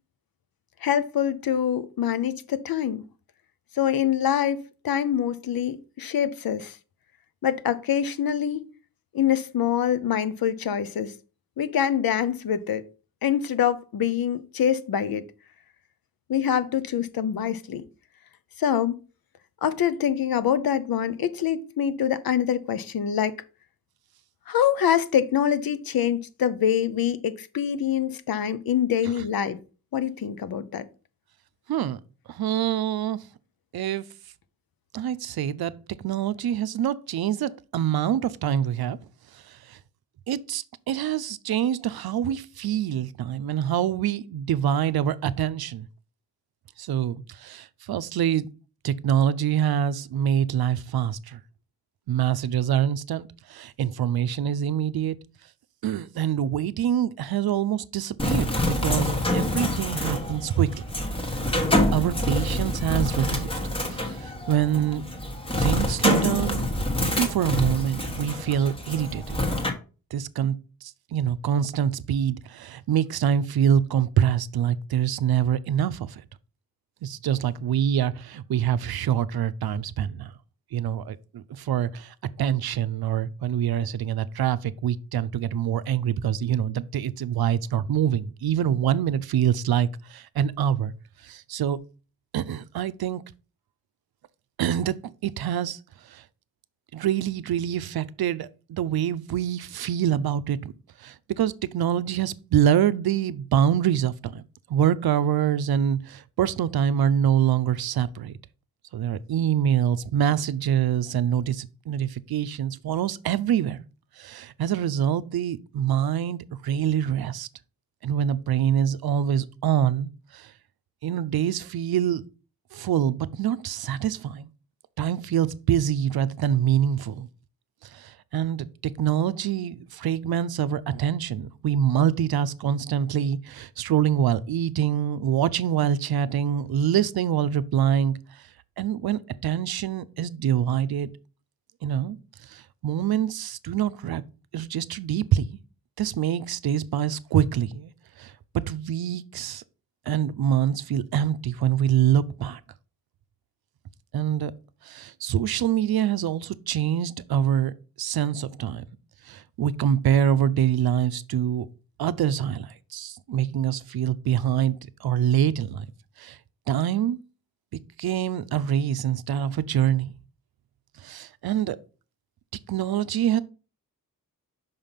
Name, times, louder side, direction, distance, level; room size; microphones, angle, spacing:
voice 1, 0.8-3.0 3.8-6.8 7.4-8.7 9.1-11.1 11.6-12.9 13.2-15.2 16.3-17.8 18.6-19.0 19.6-23.4 24.5-29.6 29.9-30.8, left 9 dB, 75° left, 0.7 m, -25 dB
voice 2, 31.7-32.0 32.3-33.2 33.7-34.0 34.9-35.7 36.0-39.0 39.5-39.8 40.3-45.9 46.8-48.5 48.8-51.4 52.1-55.1 55.8-60.7 61.9-63.5 63.8-65.0 65.6-66.7 67.0-69.4 70.1-70.6 70.8-76.2 77.0-80.3 80.7-90.9 91.2-91.8 92.3-93.2 94.6-95.8 96.1-96.2 96.9-100.7 101.0-104.4 104.7-108.3 108.9-113.8 114.2-117.5 118.0-120.5 121.0-122.2 122.7-124.5 125.0-127.3 127.9-128.7 129.0-138.2 138.8-141.1 141.8-142.2 142.4-144.2 144.5-145.4 146.0-147.9 148.2-148.3 148.7-149.6 150.1-152.6 154.1-154.5 154.9-158.8 159.3-161.7 162.0-165.9 166.2-166.4 166.7-167.2 168.0-170.1 171.0-171.8 172.7-173.4, right 10 dB, 85° right, 0.6 m, -25 dB
Bird, 58.2-69.7, left 1 dB, 15° left, 1.2 m, -26 dB
5.6 x 5.3 x 5.7 m
wide cardioid pair, 150°, 36 cm